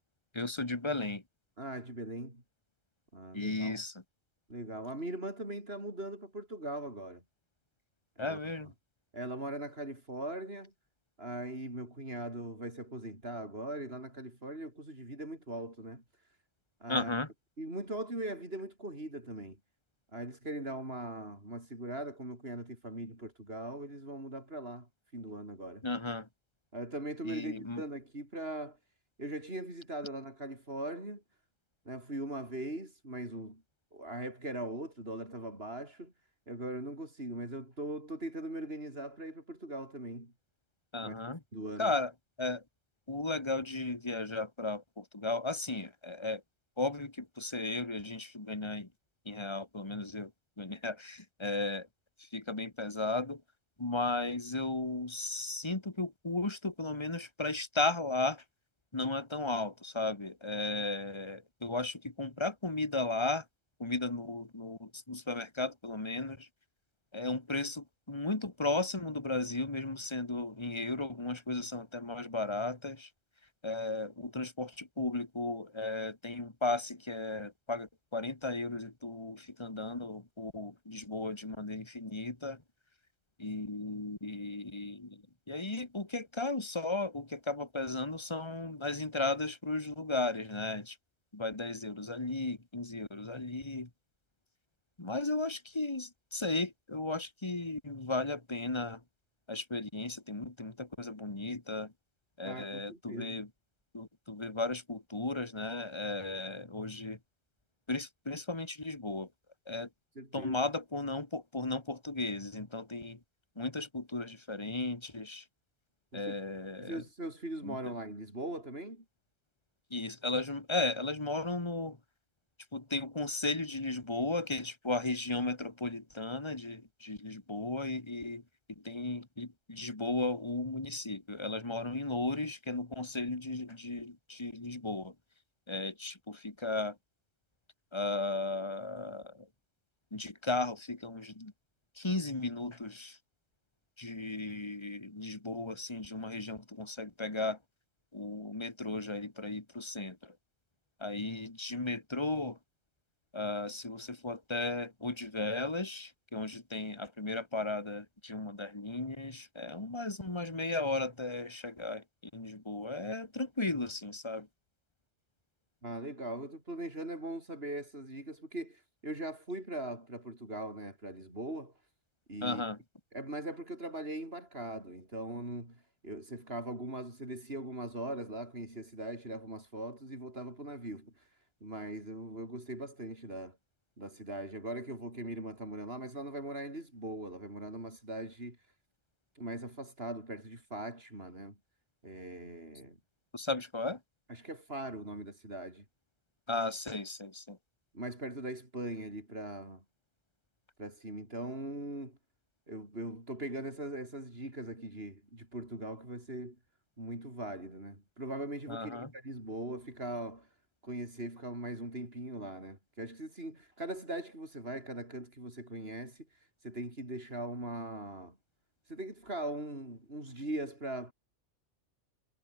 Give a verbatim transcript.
Eu sou de Belém. Ah, de Belém. Ah, legal, Isso. legal. A minha irmã também está mudando para Portugal agora. É Ela, mesmo? ela mora na Califórnia, aí meu cunhado vai se aposentar agora, e lá na Califórnia o custo de vida é muito alto, né? Ah, Aham. e muito alto e a vida é muito corrida também. Aí eles querem dar uma, uma segurada, como meu cunhado tem família em Portugal, eles vão mudar para lá, fim do ano agora. Aham. Aí eu também estou me E hum, organizando aqui para. Eu já tinha visitado lá na Califórnia, né? Fui uma vez, mas o, a época era outra, o dólar estava baixo, e agora eu não consigo, mas eu tô, tô tentando me organizar para ir para Portugal também, mais no fim aham. do ano. Cara, é, o legal de viajar para Portugal, assim, é, é óbvio que por ser euro e a gente ganhar em em real, pelo menos eu ganhar, é, fica bem pesado, mas eu sinto que o custo, pelo menos para estar lá, não é tão alto, sabe? É, eu acho que comprar comida lá, comida no, no, no supermercado, pelo menos, é um preço muito próximo do Brasil, mesmo sendo em euro, algumas coisas são até mais baratas. É, o transporte público é, tem um passe que é paga quarenta euros e tu fica andando por Lisboa de maneira infinita. E, e, e aí o que é caro só, o que acaba pesando são as entradas para os lugares, né? Tipo, vai dez euros ali, quinze euros ali. Mas eu acho que, sei, eu acho que vale a pena a experiência, tem, mu- tem muita coisa bonita, Ah, com é, tu certeza. vê, tu, tu vê várias culturas, né? É, hoje, prin- principalmente Lisboa, é Com certeza. tomada por não, por, por não portugueses, então tem muitas culturas diferentes, Com certeza. é, Seus, seus filhos moram muita, lá em Lisboa também? isso, elas, é, elas moram no. Tipo, tem o Conselho de Lisboa, que é tipo a região metropolitana de, de Lisboa, e, e, e tem Li- Lisboa, o município. Elas moram em Loures, que é no Conselho de, de, de Lisboa. É, tipo, fica ah, de carro, fica uns quinze minutos de Lisboa, assim, de uma região que tu consegue pegar o metrô já ir para ir para o centro. Aí de metrô. Ah, se você for até Odivelas, que é onde tem a primeira parada de uma das linhas, é um- mais umas meia hora até chegar em Lisboa. É tranquilo, assim, sabe? Ah, legal. Eu tô planejando, é bom saber essas dicas, porque eu já fui para para Portugal, né, para Lisboa, e Aham, é, mas é porque eu trabalhei embarcado, então eu não, eu, você ficava algumas, você descia algumas horas lá, conhecia a cidade, tirava umas fotos e voltava pro navio. Mas eu, eu gostei bastante da, da cidade. Agora que eu vou, que a minha irmã tá morando lá, mas ela não vai morar em Lisboa, ela vai morar numa cidade mais afastado, perto de Fátima, né? É, tu sabes qual é? acho que é Faro o nome da cidade. Ah, sei, sei, sei. Mais perto da Espanha, ali para para cima. Então, eu, eu tô pegando essas, essas dicas aqui de, de Portugal que vai ser muito válida, né? Provavelmente eu vou querer ir Aham, para Lisboa, ficar, conhecer, ficar mais um tempinho lá, né? Que acho que assim, cada cidade que você vai, cada canto que você conhece, você tem que deixar uma. Você tem que ficar um- uns dias para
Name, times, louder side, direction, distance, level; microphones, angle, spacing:
voice 1, 0.3-1.2 3.3-4.0 8.2-8.7 16.9-17.3 25.8-26.3 27.2-27.8 40.9-41.4 41.8-42.1 42.4-42.6 43.1-46.4 46.8-48.9 49.3-50.3 50.6-51.9 52.3-53.4 53.8-58.4 58.9-63.4 63.8-66.5 67.1-73.1 73.6-82.6 83.4-85.2 85.5-91.0 91.3-93.9 95.0-99.0 99.5-101.9 102.4-103.5 103.9-107.2 107.9-109.3 109.7-109.9 110.3-113.2 113.6-115.4 116.1-117.0 117.6-117.8 119.9-122.0 122.7-128.4 128.8-135.1 135.7-137.0 137.9-139.5 140.1-141.5 142.0-143.2 144.0-147.6 148.1-150.3 151.0-152.6 153.3-162.0 162.3-164.5 172.4-172.8 193.3-194.0 196.5-197.6 208.7-209.1, left 2 dB, 20° left, 2.4 m, -35 dB
voice 2, 1.6-2.4 3.1-3.8 4.5-7.2 8.2-8.4 9.1-10.7 11.2-16.0 16.8-17.1 17.6-19.6 20.1-25.8 26.7-28.8 29.2-31.2 31.9-33.6 33.9-36.1 36.5-40.3 41.0-41.1 41.5-41.9 102.4-103.4 110.2-110.6 116.1-119.0 165.8-171.7 172.3-172.6 173.1-181.1 181.6-183.6 184.0-188.6 189.4-191.6 192.0-193.0 194.3-195.8 197.9-199.8 200.8-202.2 202.7-206.6 207.0-210.5 210.8-216.3 216.6-218.4 218.9-221.1, right 1 dB, 55° right, 7.9 m, -40 dB
omnidirectional pair, 1.2 m